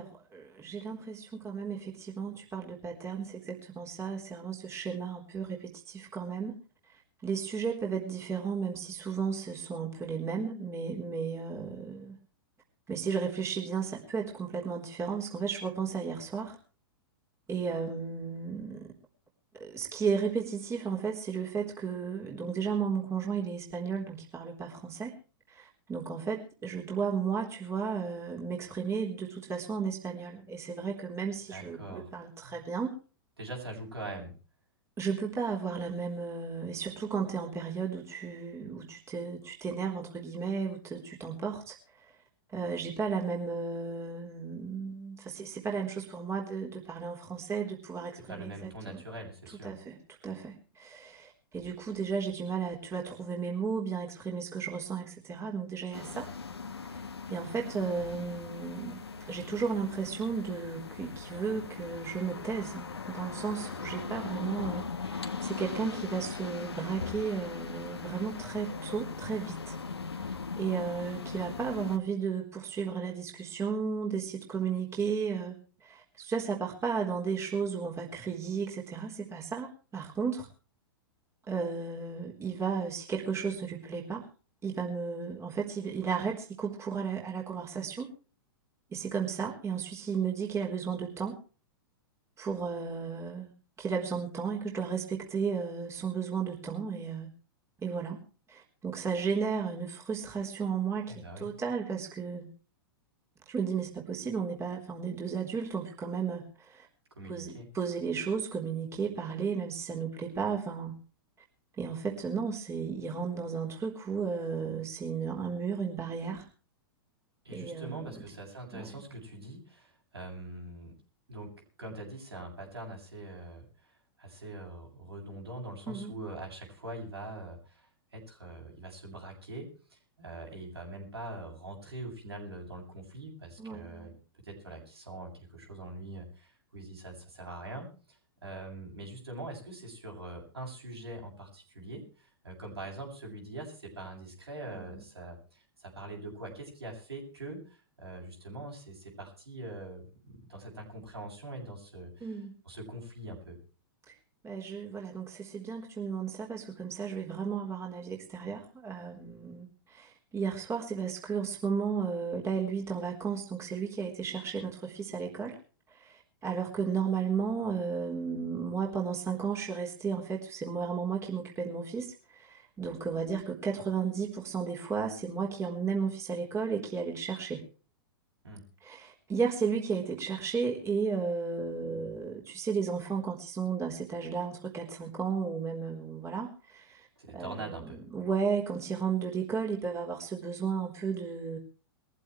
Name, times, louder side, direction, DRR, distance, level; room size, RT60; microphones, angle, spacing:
voice 1, 0.0-6.6 7.2-12.2 12.9-16.6 17.5-18.9 19.6-25.1 25.5-32.9 35.0-41.8 42.5-49.0 49.6-50.0 50.2-56.3 56.9-57.0 57.3-59.0 59.3-69.8 70.1-75.5 75.8-80.5 81.5-84.3 84.6-88.1 88.9-91.4 92.4-93.5 93.8-97.3 97.8-98.2 98.5-102.5 103.5-106.9 107.3-111.0 111.8-116.5 117.5-118.2 118.7-119.0 125.9-126.1 133.6-134.1 144.9-145.0 152.2-152.6 154.4-165.6 166.0-177.6 178.8-187.1 187.3-191.6, right 6 dB, 20° right, 0 dB, 3.9 m, -34 dB
voice 2, 31.5-32.1 32.4-32.6 33.4-34.3 48.2-49.7 101.1-101.5 107.2-107.7 117.4-121.0 121.3-121.5 121.8-127.9 128.1-147.6 148.0-152.4 152.6-153.6 178.4-178.6 187.2-188.0, right 2 dB, 85° right, 0 dB, 8.0 m, -43 dB
sound 1, 55.9-72.0, left 5 dB, 85° left, 1.5 m, -39 dB
22.5 x 15.0 x 3.3 m, 0.37 s
figure-of-eight pair, 105°, 13 cm